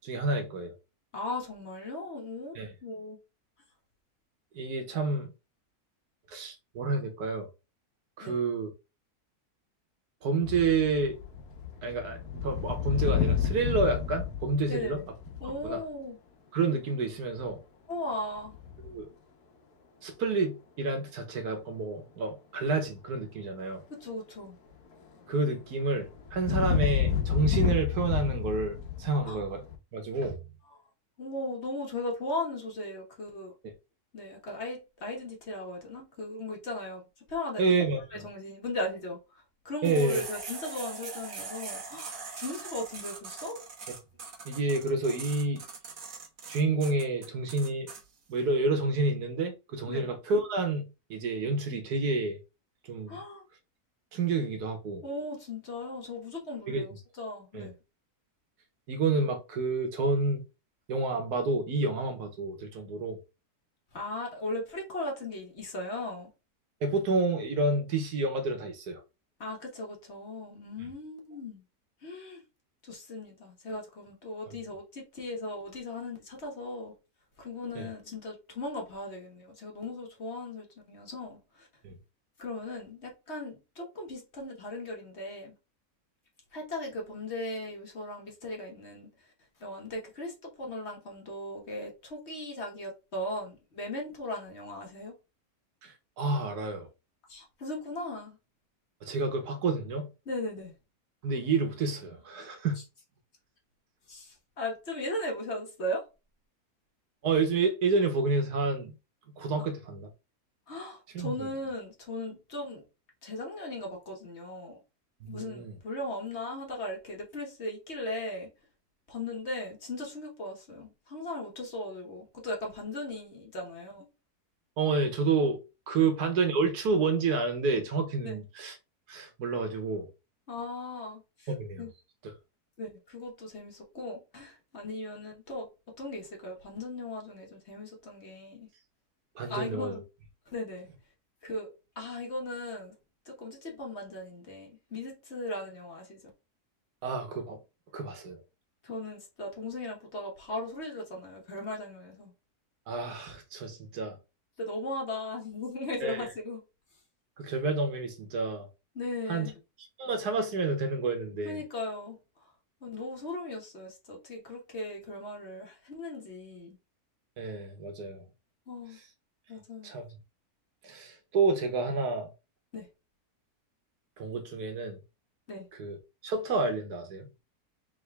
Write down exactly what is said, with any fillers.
중에 하나일 거예요. 아, 정말요? 오, 네. 오. 이게 참, 뭐라 해야 될까요? 네. 그, 범죄, 아니, 그러니까, 아, 범죄가 아니라 스릴러 약간? 범죄 스릴러? 네네네. 아, 맞구나. 오, 그런 느낌도 있으면서, 우와. 그 스플릿이라는 뜻 자체가 뭐, 뭐 갈라진 그런 느낌이잖아요. 그쵸, 그쵸. 그 느낌을 한 사람의 정신을 표현하는 걸 사용한 거여가지고, 오, 너무 저희가 좋아하는 소재예요. 그, 네. 네, 약간 아이, 아이덴티티라고 해야 되나? 그런 거 있잖아요. 표현하다 네, 네, 사람의 정신. 뭔지 아시죠? 그런 네, 거를 제가 진짜 좋아하는 소재라서 재밌을 것 같은데요, 벌써? 네. 이게 그래서 이 주인공의 정신이 뭐 여러, 여러 정신이 있는데 그 정신을 네. 막 표현한 이제 연출이 되게 좀 충격이기도 하고. 오, 진짜요? 저 무조건 볼래요, 되게, 진짜. 네. 네. 이거는 막 그 전 영화 안 봐도 이 영화만 봐도 될 정도로. 아, 원래 프리퀄 같은 게 이- 있어요? 네, 보통 이런 디씨 영화들은 다 있어요. 아, 그쵸, 그쵸. 음. 좋습니다. 제가 그럼 또 어디서 오티티에서 어디서 하는지 찾아서 그거는 네. 진짜 조만간 봐야 되겠네요. 제가 너무 좋아하는 설정이어서. 네. 그러면은 약간 조금 비슷한데 다른 결인데 살짝의 그 범죄 요소랑 미스터리가 있는 영화인데 그 크리스토퍼 놀란 감독의 초기작이었던 메멘토라는 영화 아세요? 아, 알아요. 보셨구나. 제가 그걸 봤거든요. 네네네. 근데 이해를 못했어요. 아, 좀 예전에 보셨어요? 어, 요즘 예- 예전에 보긴 해서 한 고등학교 때 봤나? 실망 저는 저는 좀 재작년인가 봤거든요. 무슨 음, 볼 영화 없나 하다가 이렇게 넷플릭스에 있길래 봤는데 진짜 충격받았어요. 상상을 못했어가지고 그것도 약간 반전이잖아요. 어, 네, 저도 그 반전이 얼추 뭔지는 아는데 네. 정확히는 몰라가지고 아, 고민해요. 그, 진짜. 네, 그것도 재밌었고 아니면은 또 어떤 게 있을까요? 반전 영화 중에 좀 재밌었던 게 아, 반전 영화. 이거는 네네. 그, 아, 이거는 조금 찝찝한 반전인데 미스트라는 영화 아시죠? 아, 그거 봐- 그거 봤어요. 저는 진짜 동생이랑 보다가 바로 소리 질렀잖아요. 별말 장면에서. 아, 저 진짜 진짜 너무하다. 이런 생각이 네, 들어가지고. 그 결말 장면이 진짜 한 네. 십 분만 참았으면 되는 거였는데. 그니까요. 너무 소름이었어요. 진짜 어떻게 그렇게 결말을 했는지. 네, 맞아요. 어, 맞아요. 참. 또 제가 하나 네. 본 것 중에는 네. 그 셔터 아일랜드 아세요?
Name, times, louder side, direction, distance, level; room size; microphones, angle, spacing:
voice 1, 0.0-0.7 2.5-2.7 4.5-5.3 6.3-7.5 8.2-8.7 10.2-11.2 11.8-15.0 15.4-15.8 16.5-17.6 18.8-19.1 20.0-23.8 25.3-29.6 29.9-30.4 37.6-38.3 39.8-40.2 44.4-45.6 46.5-47.9 48.3-52.4 52.9-53.2 54.1-55.0 56.7-56.8 57.5-57.7 58.9-60.5 60.9-63.2 66.8-69.0 70.8-70.9 74.5-74.6 77.7-77.9 81.8-81.9 95.8-96.9 99.0-100.1 101.2-102.8 107.2-108.9 109.4-110.1 111.1-111.5 115.2-115.8 124.8-125.6 125.9-128.7 129.1-130.1 131.5-131.8 139.3-140.0 147.0-147.6 147.9-148.4 152.9-154.2 156.0-156.3 157.4-158.7 159.3-159.5 160.0-161.6 167.4-168.2 169.8-170.1 170.8-172.3 174.2-175.0 175.7-176.0 176.2-177.3, right 3 dB, 90° right, 1.6 m, -29 dB
voice 2, 1.1-2.6 2.8-3.2 8.2-8.4 14.7-15.0 15.4-16.2 17.9-18.6 24.0-24.6 29.2-29.4 31.2-33.5 34.1-37.0 37.3-37.8 38.1-43.6 49.9-50.1 53.1-53.4 55.0-57.7 63.9-66.3 69.4-71.6 72.0-72.4 72.8-76.9 77.4-81.7 82.4-85.5 86.5-89.1 89.6-95.1 97.3-98.4 100.2-100.7 104.1-106.1 109.6-109.7 110.7-112.8 113.2-114.8 115.3-118.5 119.1-124.0 126.0-126.1 128.2-128.4 130.5-131.5 131.8-131.9 132.8-135.7 136.0-138.7 139.5-140.0 140.5-140.9 141.4-141.7 141.9-142.9 143.2-146.2 148.8-152.3 154.6-156.6 158.9-159.6 161.4-162.2 162.8-166.8 168.7-169.0 169.5-169.9 172.7-172.9 175.5-175.7, left 2 dB, 45° left, 1.5 m, -37 dB
sound 1, 10.4-15.8 18.5-19.0 26.1-29.8, left 8 dB, 90° left, 1.5 m, -30 dB
sound 2, 39.8-48.0, right 4 dB, 65° right, 1.5 m, -41 dB
3.8 x 3.6 x 3.3 m
omnidirectional pair, 1.6 m